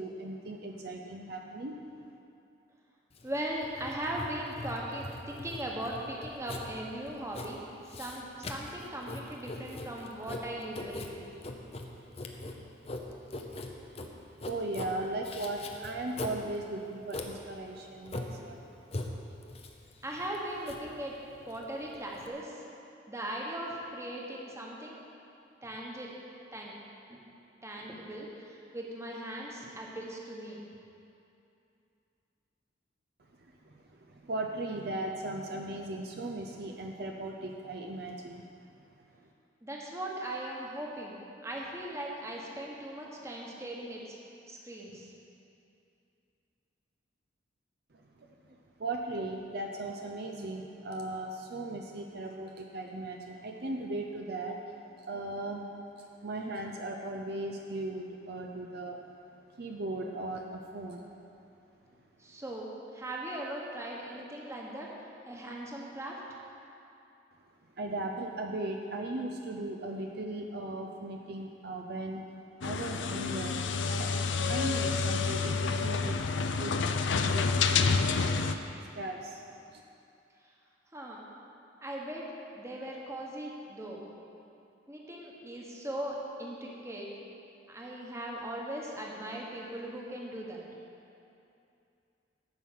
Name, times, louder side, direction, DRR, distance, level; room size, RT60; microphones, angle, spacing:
voice 1, 0.0-1.8 14.5-18.6 33.4-38.5 39.2-39.3 48.2-54.6 55.0-55.6 56.0-59.0 59.6-61.1 67.8-72.2 72.6-74.2 74.5-76.7 77.3-77.4 78.4-79.8, right 2 dB, 55° right, 2 dB, 0.6 m, -38 dB
Writing, 3.1-22.3, left 2 dB, 35° left, 0.7 m, -42 dB
voice 2, 3.2-11.3 20.0-21.1 21.5-22.6 23.1-25.0 25.6-26.2 26.5-26.8 27.1-27.2 27.6-30.6 39.6-44.0 44.5-45.1 62.2-64.9 65.3-66.2 80.9-81.2 81.8-82.3 82.5-84.1 84.9-87.1 87.7-90.6, right 1 dB, 15° right, -2 dB, 1.2 m, -39 dB
sound 1, 72.6-78.5, left 4 dB, 75° left, 0.5 m, -29 dB
10.5 x 5.5 x 7.5 m, 2.7 s
head